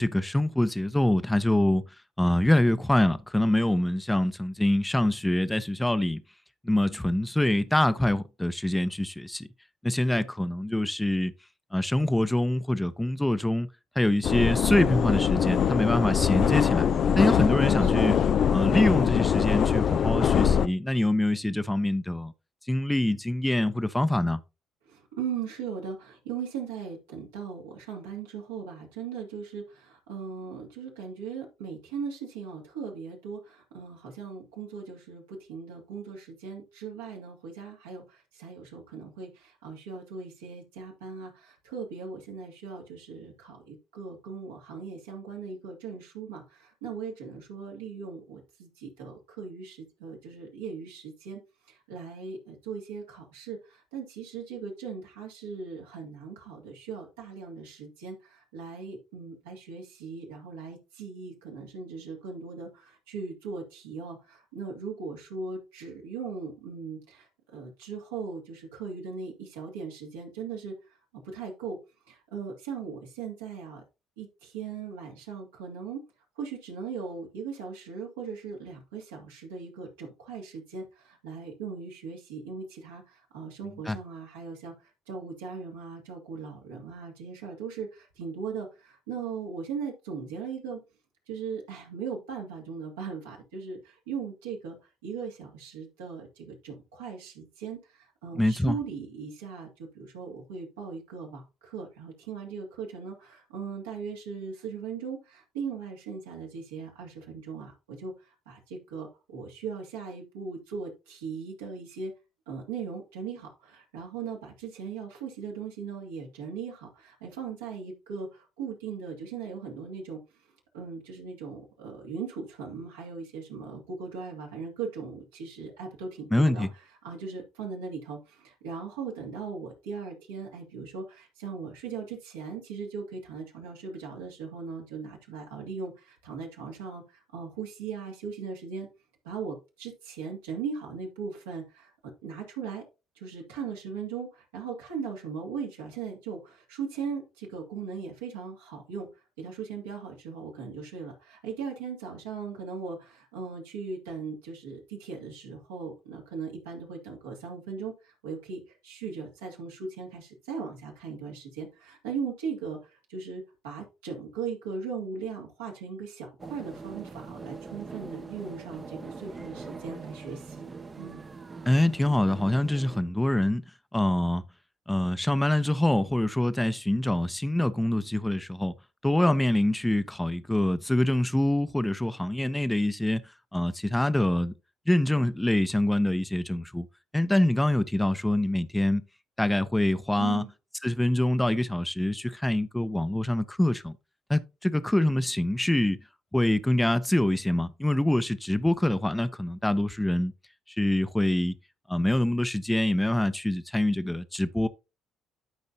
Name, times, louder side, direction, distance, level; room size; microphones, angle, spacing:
voice 1, 0.0-1.8 2.2-6.2 6.6-9.5 9.8-11.3 11.7-13.7 14.0-16.9 17.2-18.1 18.5-22.3 22.7-24.4 83.9-84.0 98.4-98.8 126.3-126.7 171.7-173.6 173.9-174.4 174.9-178.7 179.0-183.2 183.5-184.5 184.9-186.9 187.1-189.0 189.4-190.4 190.8-193.9 194.3-196.0 196.3-200.3 200.8-201.6 201.9-204.7, left 1 dB, 10° left, 0.8 m, -25 dB
sound 1, 14.2-20.7, left 8 dB, 55° left, 0.5 m, -23 dB
voice 2, 17.8-18.4 24.8-51.4 51.7-70.7 71.2-71.8 72.1-73.8 74.2-76.0 76.4-90.8 91.3-94.8 95.0-112.1 112.5-120.2 120.7-126.7 127.0-138.9 139.2-142.8 143.2-149.1 149.4-170.6 171.0-171.2 190.2-190.5, right 5 dB, 85° right, 2.5 m, -38 dB
sound 2, 166.4-173.0, right 4 dB, 30° right, 0.9 m, -42 dB
12.5 x 5.3 x 2.8 m
hypercardioid pair, 50°, 0 cm